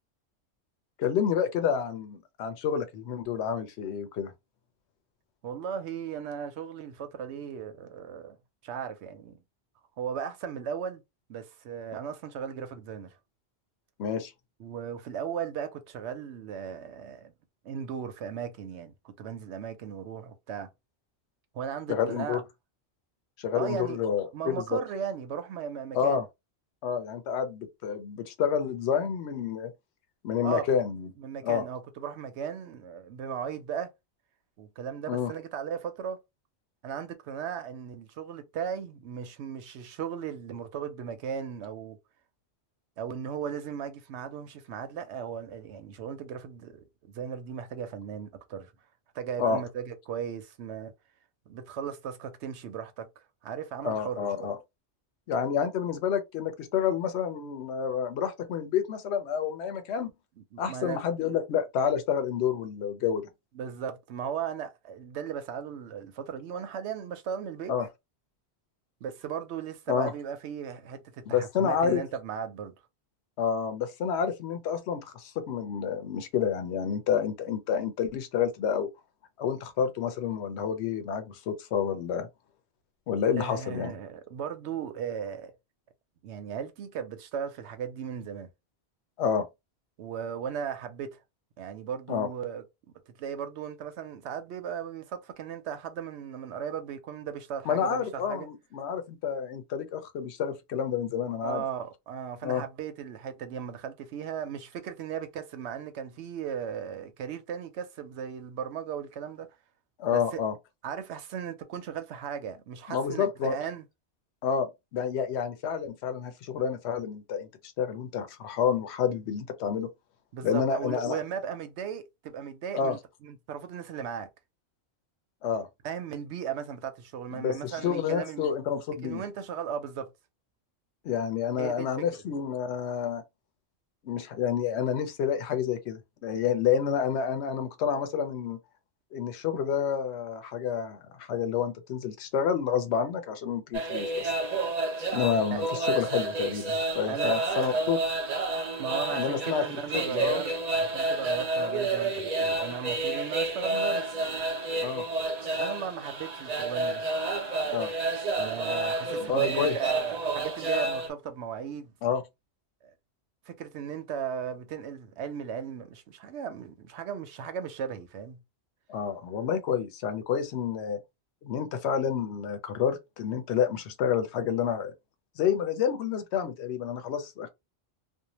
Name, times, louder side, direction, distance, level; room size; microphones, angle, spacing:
voice 1, 1.0-4.3 14.0-14.3 21.9-22.4 23.4-24.8 25.9-26.2 26.8-29.7 30.2-31.1 31.4-31.6 35.1-35.3 49.4-49.6 53.8-54.6 55.3-60.1 60.6-63.3 67.7-67.9 69.9-70.1 71.3-72.0 73.4-78.9 79.4-82.3 83.1-84.0 89.2-89.5 92.1-92.3 97.7-101.6 102.4-102.6 110.0-110.5 112.9-113.6 114.4-119.9 120.4-121.2 122.7-123.0 125.4-125.7 127.3-129.2 131.0-133.2 134.0-138.6 139.1-144.3 145.1-148.0 149.1-149.8 150.0-150.4 154.8-155.0 157.7-157.9 159.2-159.8 162.0-162.2 168.9-171.0 171.4-174.9 175.4-177.5, left 7 dB, 80° left, 0.9 m, -29 dB
voice 2, 5.4-8.4 8.6-9.4 10.0-11.0 11.3-13.1 14.6-17.3 17.6-20.7 21.5-22.4 23.5-24.0 24.3-26.2 30.4-30.7 31.2-33.9 34.6-36.2 36.8-42.0 43.0-46.8 47.1-48.7 49.1-50.9 51.5-53.1 53.4-54.5 60.5-61.0 63.5-67.7 69.0-72.7 83.4-85.5 86.2-88.5 90.0-91.2 91.6-92.6 93.2-98.5 101.4-109.5 110.1-110.4 110.8-113.8 120.3-124.3 125.8-128.5 129.0-130.1 131.6-132.1 145.5-145.6 147.1-147.4 148.8-154.1 155.6-157.0 158.4-161.9 162.8-162.9 163.5-168.4, right 8 dB, 85° right, 0.9 m, -36 dB
sound 1, 143.7-161.1, right 2 dB, 45° right, 0.6 m, -30 dB
2.6 x 2.1 x 2.9 m
omnidirectional pair, 1.1 m